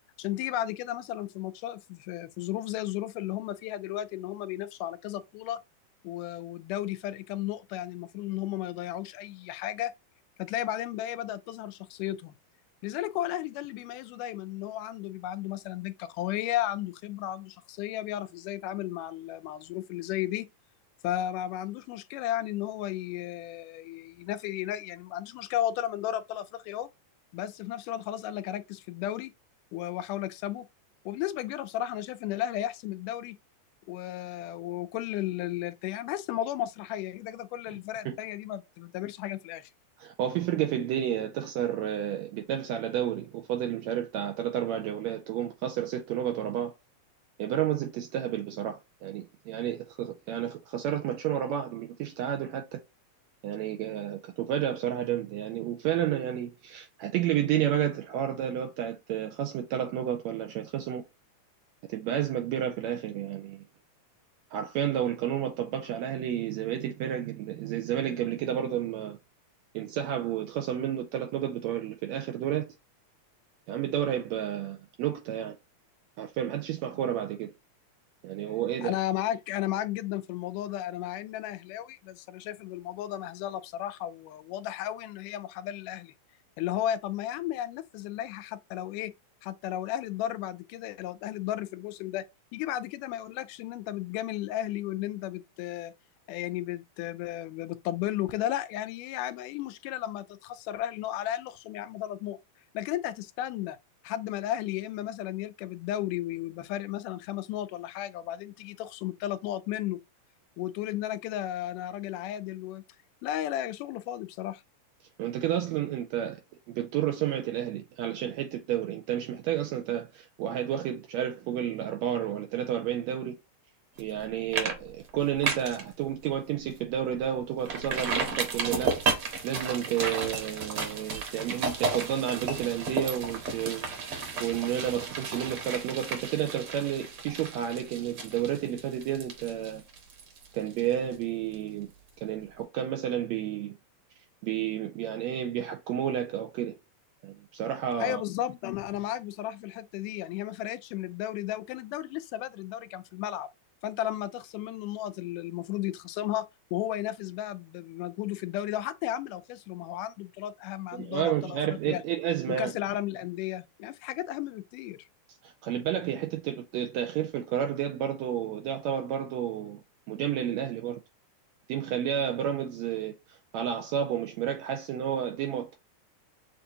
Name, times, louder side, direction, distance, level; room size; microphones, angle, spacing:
voice 1, 0.2-5.6 6.0-9.9 10.4-12.3 12.8-20.5 21.0-26.9 27.3-29.3 29.7-30.7 31.1-33.4 33.9-39.7 78.8-86.1 86.6-89.1 89.4-92.2 92.5-95.9 96.3-102.4 102.7-103.8 104.0-110.0 110.6-112.8 113.2-114.6 148.0-153.5 153.8-156.5 156.7-162.0 162.5-165.1, left 13 dB, 90° left, 2.1 m, -34 dB
voice 2, 40.0-46.7 47.4-52.8 53.4-61.0 61.9-63.6 64.5-69.2 69.7-72.7 73.7-75.6 76.2-77.5 78.2-78.9 115.2-116.4 116.7-123.3 124.0-128.9 129.4-133.8 134.4-139.8 140.5-141.9 142.2-143.7 144.4-146.7 147.2-148.2 160.9-162.7 165.4-169.8 170.1-171.0 171.7-175.8, right 10 dB, 80° right, 1.6 m, -31 dB
sound 1, 124.0-124.2 124.5-124.7 125.0-125.8 126.3-126.4 126.8-126.9 127.7-141.2 141.5-141.6, right 4 dB, 55° right, 1.9 m, -33 dB
6.7 x 2.6 x 2.8 m
omnidirectional pair, 3.6 m